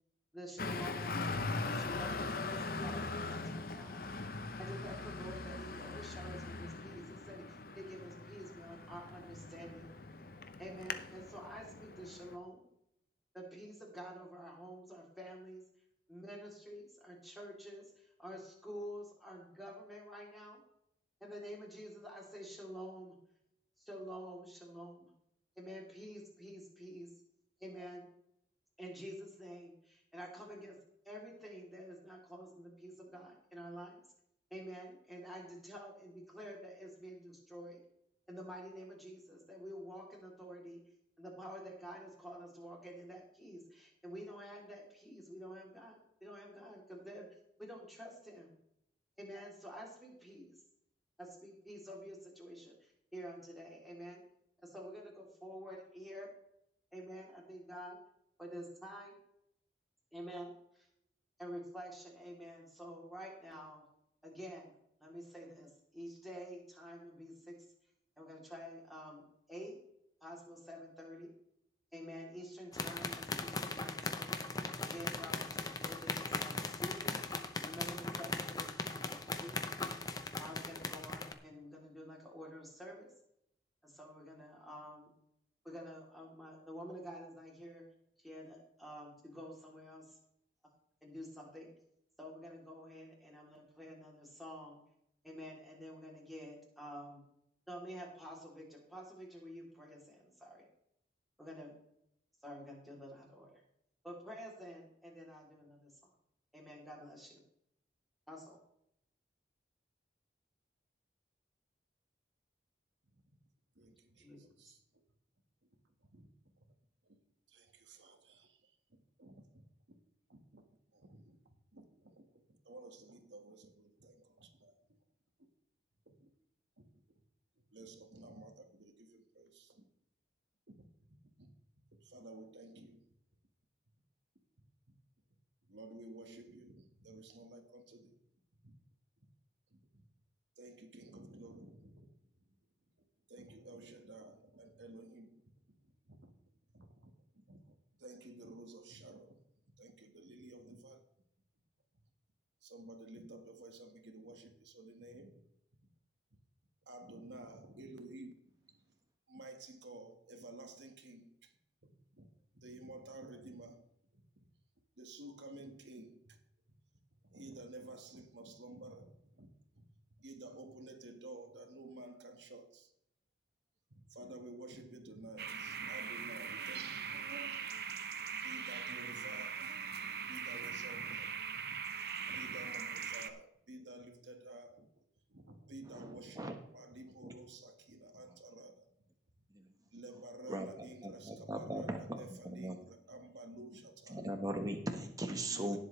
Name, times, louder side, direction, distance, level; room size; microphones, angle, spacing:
voice 1, 0.3-4.0 4.6-9.9 10.6-12.6 13.3-15.6 16.1-20.6 21.2-23.1 23.8-25.1 25.6-27.1 27.6-28.1 28.8-30.8 31.0-33.9 34.5-37.8 38.3-40.8 41.2-47.3 47.6-48.5 49.2-50.5 51.2-54.2 54.6-56.3 56.9-58.0 58.4-59.2 60.1-60.9 61.4-63.8 64.2-64.7 65.0-67.6 68.2-69.8 70.2-71.3 71.9-74.4 74.8-77.1 77.6-79.7 80.4-83.1 83.8-85.1 85.6-87.8 88.2-90.1 91.0-91.7 92.2-94.8 95.2-97.2 97.7-100.6 101.4-101.8 102.4-103.5 104.0-105.9 106.5-107.4 108.3-108.6 114.2-114.7, equal, ahead, 3.1 m, -49 dB
Traffic noise roadway noise, 0.6-12.4, left 3 dB, 50° left, 0.8 m, -41 dB
sound 1, 72.7-81.3, left 3 dB, 20° left, 0.8 m, -39 dB
voice 2, 113.7-114.8 116.1-116.3 117.0-117.2 117.5-118.7 119.2-119.6 119.9-120.0 120.3-121.4 121.7-124.8 126.1-126.3 127.7-129.8 130.7-130.9 131.4-131.5 132.0-133.0 135.7-138.2 138.6-138.7 139.7-139.8 140.6-142.1 143.3-145.4 145.8-146.3 146.7-147.1 147.5-149.3 149.8-151.0 152.6-155.3 156.8-158.8 159.3-161.5 161.8-162.3 162.5-163.9 164.1-164.5 165.0-166.4 167.2-169.5 170.2-172.9 173.9-177.3 178.4-179.7 180.2-181.7 182.3-184.9 185.3-188.9 189.9-194.2 195.5-195.8, right 2 dB, 80° right, 1.6 m, -52 dB
sound 2, 175.4-183.3, right 6 dB, 55° right, 0.8 m, -41 dB
voice 3, 185.9-186.5 187.2-187.3 189.5-189.7 190.5-192.2 192.6-192.8 194.1-195.8, right 1 dB, 20° right, 1.3 m, -39 dB
17.5 x 7.7 x 3.3 m
head